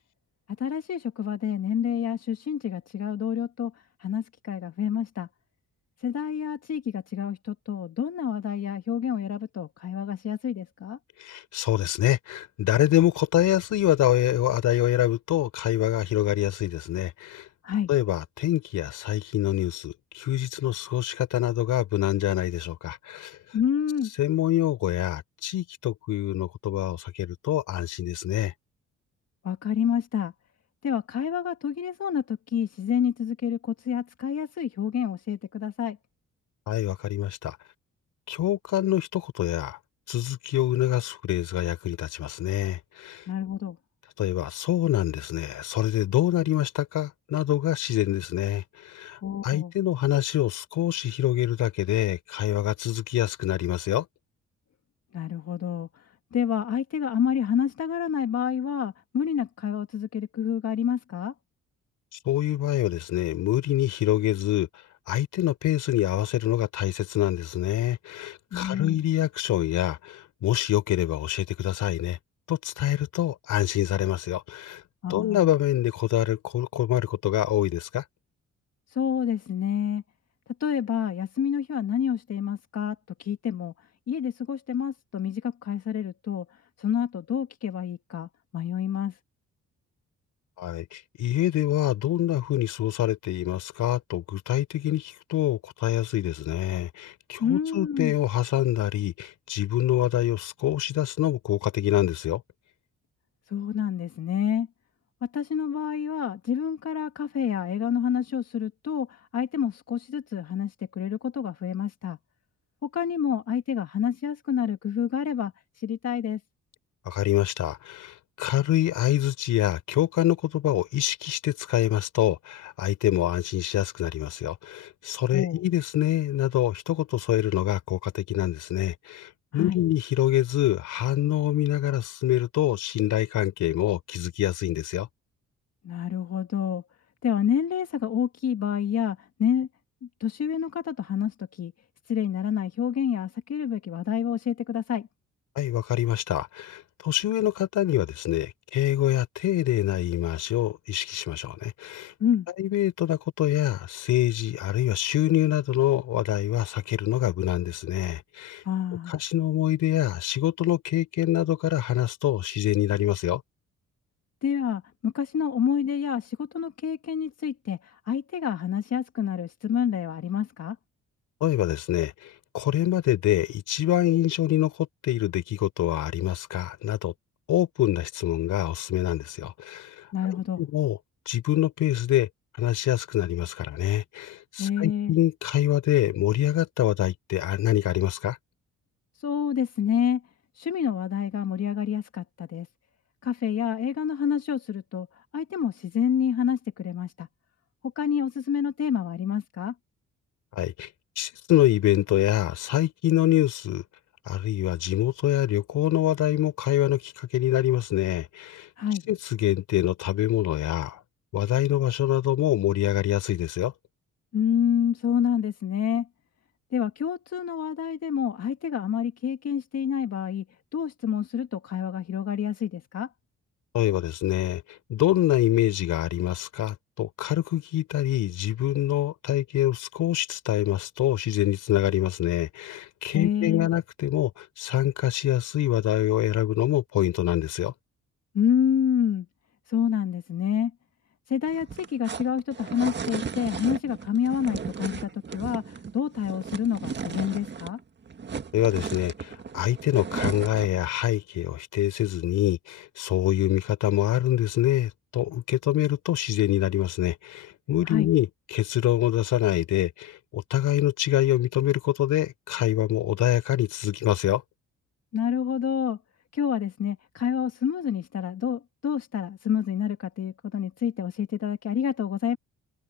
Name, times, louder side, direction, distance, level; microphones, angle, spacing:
voice 1, 0.6-5.3 6.0-11.0 17.6-17.9 23.5-24.1 29.4-30.3 30.8-36.0 43.3-43.8 49.2-49.7 55.1-61.3 68.5-69.1 75.0-75.5 78.9-80.0 80.6-89.2 97.4-98.1 103.5-104.7 105.2-112.2 112.8-116.4 125.3-125.6 129.5-129.8 135.8-136.8 137.2-139.7 140.0-141.7 142.1-145.1 152.2-152.5 158.6-159.1 164.4-170.8 180.1-180.6 184.6-185.1 189.2-190.2 190.6-192.7 193.2-197.3 198.0-199.7 208.8-209.0 214.3-216.1 216.7-220.4 220.7-223.1 233.1-233.7 238.3-239.3 239.7-240.7 241.3-247.8 257.8-258.1 265.1-266.0 266.3-272.4, left 9 dB, 55° left, 1.7 m, -28 dB
voice 2, 11.2-17.5 17.9-23.4 24.2-28.5 36.7-37.6 38.3-39.8 40.1-43.2 44.2-54.1 62.3-64.7 65.1-72.2 72.5-74.8 75.1-78.0 90.6-102.4 117.1-135.1 145.6-152.1 152.6-158.6 159.1-163.4 171.4-177.1 177.5-180.1 180.6-181.0 181.3-182.3 182.6-188.4 200.5-200.9 201.2-203.8 204.3-208.7 209.1-211.0 211.3-213.7 223.7-237.7 248.5-264.4, left 13 dB, 80° left, 3.7 m, -25 dB
sound 1, 241.5-247.8 248.1-250.8, right 6 dB, 35° right, 1.8 m, -35 dB
cardioid pair, 90°, 30 cm